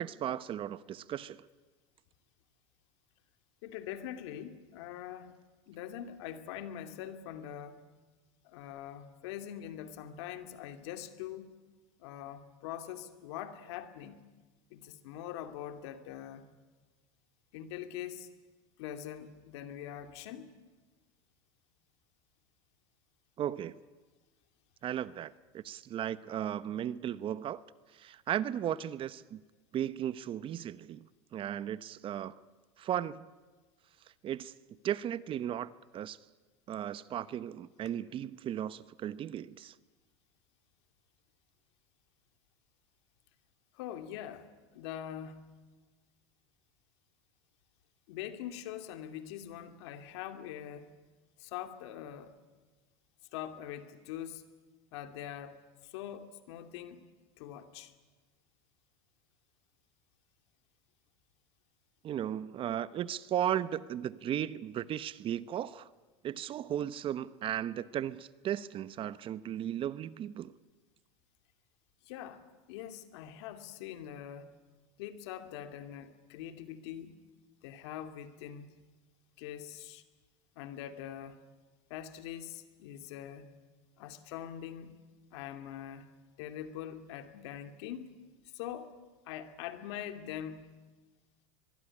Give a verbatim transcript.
It sparks a lot of discussion. It definitely uh, doesn't. I find myself and uh, uh, facing in that sometimes I just to uh, process what happening. It's more about that uh, intelligence pleasant than reaction. Okay, I love that. It's like a mental workout. I've been watching this baking show recently, and it's uh, fun. It's definitely not uh, s- uh, sparking any deep philosophical debates. Oh yeah, the baking shows and which is one I have a soft uh, stop with juice. Uh, they are so smoothing to watch. You know, uh, it's called the Great British Bake Off. It's so wholesome, and the contestants are generally lovely people. Yeah, yes, I have seen uh, clips of that and uh, creativity they have within case and that uh, pastries is uh, astounding. I'm uh, terrible at banking, so I admire them.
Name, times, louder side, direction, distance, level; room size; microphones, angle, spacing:
voice 1, 0.0-1.4 23.4-23.8 24.8-27.6 27.9-29.4 29.7-31.1 31.3-32.3 32.8-33.3 34.2-34.5 34.8-36.2 36.7-39.7 62.0-65.9 66.2-70.5, right 10 dB, 35° right, 0.9 m, -36 dB
voice 2, 3.6-5.4 5.7-7.9 8.4-11.5 12.0-14.2 14.7-16.4 17.5-18.3 18.8-20.5 43.7-44.5 44.7-45.7 48.1-51.0 51.4-52.4 53.3-54.4 54.9-55.6 55.8-57.0 57.4-57.9 72.0-74.6 75.0-77.2 77.6-78.8 79.4-80.0 80.5-81.4 81.9-83.5 84.0-85.0 85.3-86.1 86.4-88.1 88.4-88.9 89.2-90.8, left 10 dB, 75° left, 2.6 m, -43 dB
24.0 x 22.0 x 9.9 m
supercardioid pair, 110°, 15 cm